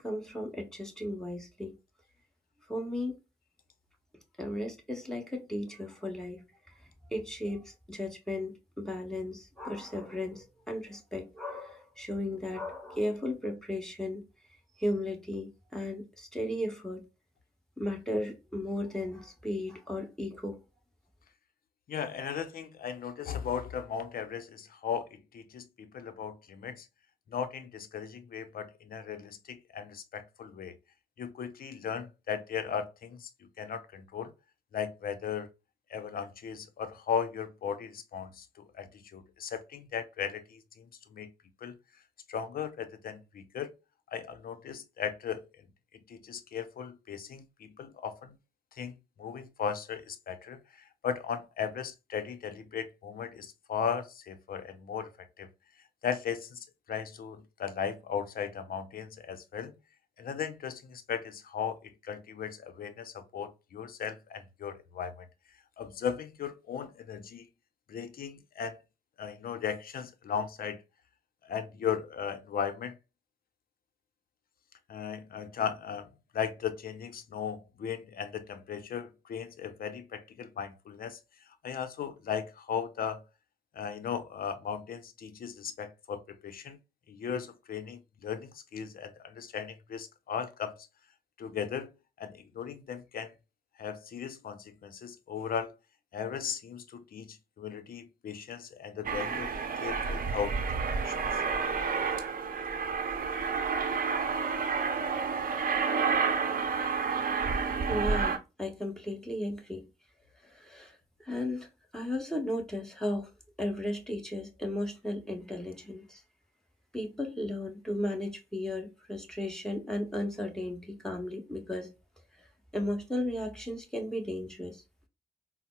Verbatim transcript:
comes from adjusting wisely. For me, a rest is like a teacher for life. It shapes judgment, balance, perseverance, and respect, showing that careful preparation, humility, and steady effort matter more than speed or ego. Yeah, another thing I notice about the Mount Everest is how it teaches people about limits, not in discouraging way, but in a realistic and respectful way. You quickly learn that there are things you cannot control, like weather, avalanches, or how your body responds to altitude. Accepting that reality seems to make people stronger rather than weaker. I have noticed that uh, it it teaches careful pacing. People often think moving faster is better, but on average, steady, deliberate movement is far safer and more effective. That lesson applies to the life outside the mountains as well. Another interesting aspect is how it cultivates awareness of both yourself and your environment. Observing your own energy, braking, and uh, you know reactions alongside and your uh, environment uh, uh, cha- uh, like the changing snow, wind, and the temperature, trains a very practical mindfulness. I also like how the uh, you know uh, mountains teaches respect for preparation. Years of training, learning skills, and understanding risk all comes together, and ignoring them can have serious consequences. Overall, Everest seems to teach humility, patience, and the value of careful thought actions. Yeah, I completely agree. And I also notice how Everest teaches emotional intelligence. People learn to manage fear, frustration, and uncertainty calmly because emotional reactions can be dangerous.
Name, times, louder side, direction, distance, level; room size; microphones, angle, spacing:
voice 1, 0.0-1.8 2.7-3.2 4.4-6.5 7.1-14.2 14.8-17.1 17.8-20.6 107.9-109.9 110.4-111.0 111.2-113.3 113.6-116.2 116.9-121.9 122.4-122.5 122.7-124.8, left 1 dB, 5° left, 1.3 m, -35 dB
voice 2, 21.9-25.1 25.3-26.9 27.3-30.7 31.2-33.3 33.6-34.3 34.7-35.5 35.9-40.8 41.1-41.3 41.6-41.8 42.3-43.7 44.1-45.4 46.1-48.4 48.8-50.6 51.0-55.1 55.4-55.5 56.0-56.6 56.9-59.7 60.2-65.3 65.8-67.5 67.9-68.8 69.2-70.8 71.5-72.9 74.9-76.1 76.3-81.2 81.6-83.2 83.7-86.8 87.1-90.9 91.4-91.9 92.2-93.3 93.8-95.8 96.1-99.5 99.8-100.6 100.9-101.2, left 7 dB, 65° left, 0.6 m, -37 dB
Aircraft, 99.0-108.4, right 5 dB, 60° right, 0.7 m, -30 dB
4.0 x 2.0 x 2.2 m
supercardioid pair, 45°, 16 cm